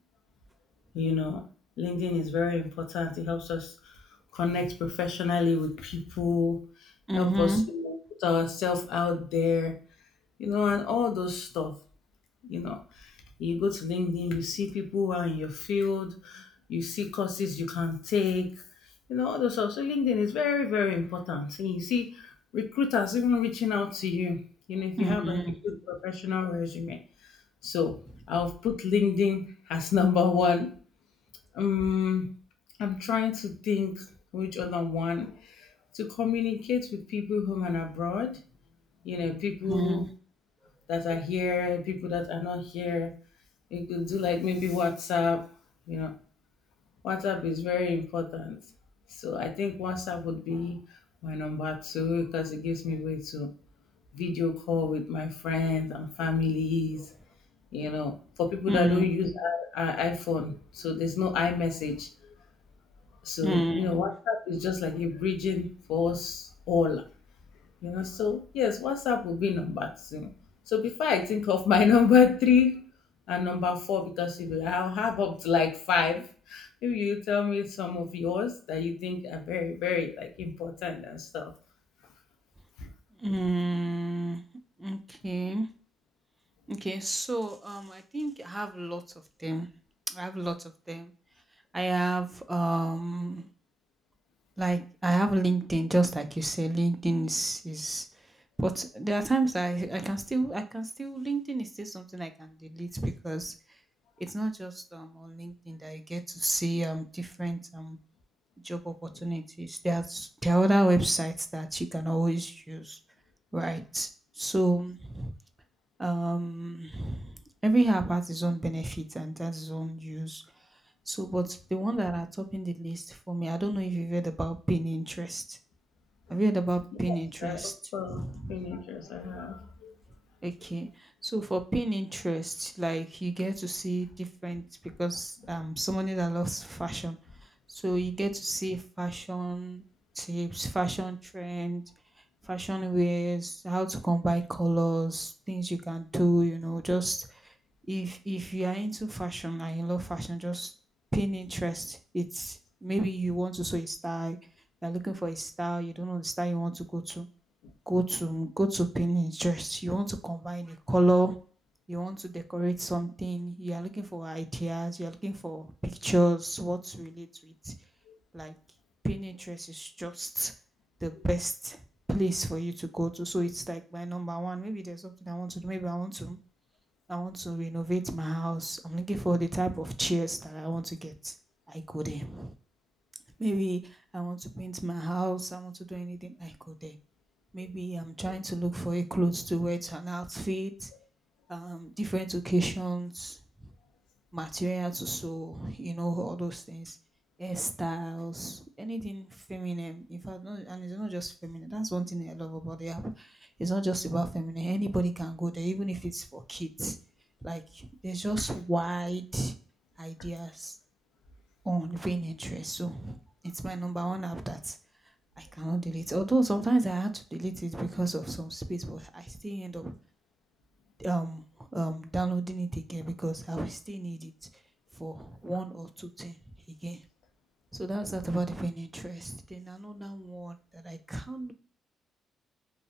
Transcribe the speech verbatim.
You know, LinkedIn is very important. It helps us connect professionally with people, help us, Mm-hmm. you know, put ourselves out there, you know, and all those stuff. You know, you go to LinkedIn, you see people who are in your field, you see courses you can take, you know, all those stuff. So LinkedIn is very, very important. And you see recruiters even reaching out to you, you know, if you have like a Mm-hmm. good professional resume. So I'll put LinkedIn as number one. Um, I'm trying to think which other one to communicate with people home and abroad. You know, people that are here, people that are not here. You could do like maybe WhatsApp. You know, WhatsApp is very important. So I think WhatsApp would be my number two because it gives me way to video call with my friends and families. You know, for people that don't Mm-hmm. use i- i- iPhone, so there's no iMessage. So, you know, Mm-hmm. WhatsApp is just like a bridging for us all. You know, so yes, WhatsApp will be number two. So before I think of my number three and number four, because you will, I'll have up to like five. Maybe you tell me some of yours that you think are very, very like important and stuff. Mm, okay. Okay. So um I think I have lots of them. I have lots of them. I have um like I have LinkedIn, just like you say, LinkedIn is, is but there are times I, I can still I can still LinkedIn is still something I can delete because it's not just um on LinkedIn that you get to see um different um job opportunities. There's there are other websites that you can always use, right? So um every app has its own benefits and has its own use. So but the one that are topping the list for me, I don't know if you've heard about Pinterest. Have you heard about Yes, I Pinterest? also been interested. I have. Okay, so for Pinterest, like you get to see different because um somebody that loves fashion, so you get to see fashion tips, fashion trend, fashion wears, how to combine colors, things you can do. You know, just if if you are into fashion and you love fashion, just Pinterest. It's maybe you want to sew a style, you're looking for a style, you don't know the style you want to go to go to go to Pinterest. You want to combine a color, you want to decorate something, you are looking for ideas, you are looking for pictures, what to relate with. Like Pinterest is just the best place for you to go to. So it's like my number one. Maybe there's something I want to do. Maybe I want to I want to renovate my house. I'm looking for the type of chairs that I want to get. I go there. Maybe I want to paint my house. I want to do anything. I go there. Maybe I'm trying to look for a clothes to wear to an outfit, um, different occasions, material to sew, you know, all those things, hairstyles, anything feminine. In fact, no, and it's not just feminine. That's one thing I love about the app. It's not just about feminine. Anybody can go there, even if it's for kids. Like there's just wide ideas on Pinterest. So it's my number one app that I cannot delete. Although sometimes I had to delete it because of some space, but I still end up um um downloading it again because I will still need it for one or two things again. So that's that about the Pinterest. Then another one that I can't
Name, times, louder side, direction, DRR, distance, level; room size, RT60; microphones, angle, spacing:
voice 1, 0.9-1.4 1.8-3.7 4.3-9.7 10.4-11.7 12.4-13.1 13.4-18.5 19.1-24.4 24.7-25.4 25.6-27.0 27.6-28.0 28.3-30.7 31.5-32.3 32.8-34.0 34.3-35.7 35.9-38.4 39.0-40.1 40.9-43.1 43.7-45.4 45.9-46.1 47.0-48.6 49.2-50.8 51.2-53.5 54.1-57.0 57.7-62.1 63.2-67.0 67.8-70.3 70.7-72.8 73.3-81.5 82.8-82.9 127.1-127.2 127.4-127.6 127.9-129.9, left 5 dB, 90° left, 5 dB, 0.5 m, -29 dB
voice 2, 7.1-7.7 25.0-25.6 39.7-40.1 58.7-59.1 63.4-63.9 83.2-84.4 84.8-85.7 86.7-89.0 89.4-89.7 90.1-90.6 90.9-91.1 91.7-93.5 94.6-98.0 98.6-103.5 104.2-108.0 108.6-113.0 113.5-114.1 114.4-115.3 116.0-117.3 117.6-120.4 121.1-125.6 126.3-127.7 128.1-128.5 130.4-134.6 135.0-137.2 137.7-139.8 140.2-141.8 142.4-147.5 147.9-150.7 151.1-154.4 154.8-157.3 157.9-161.4 161.9-167.7 168.3-168.5 169.0-170.5 171.0-171.8 172.1-176.4 177.1-181.3 181.7-182.5 183.4-187.0 187.5-190.9 191.5-193.4 194.3-197.0 197.4-207.0 207.4-209.5 210.0-210.8 211.7-213.2 213.5-214.8 215.4-219.9 221.0-221.4 221.7-224.3 225.0-226.4 226.8-227.0 227.7-231.5, right 1 dB, 15° right, 7 dB, 0.4 m, -31 dB
2.6 x 2.0 x 2.6 m, 0.41 s
cardioid pair, 90°, 0 cm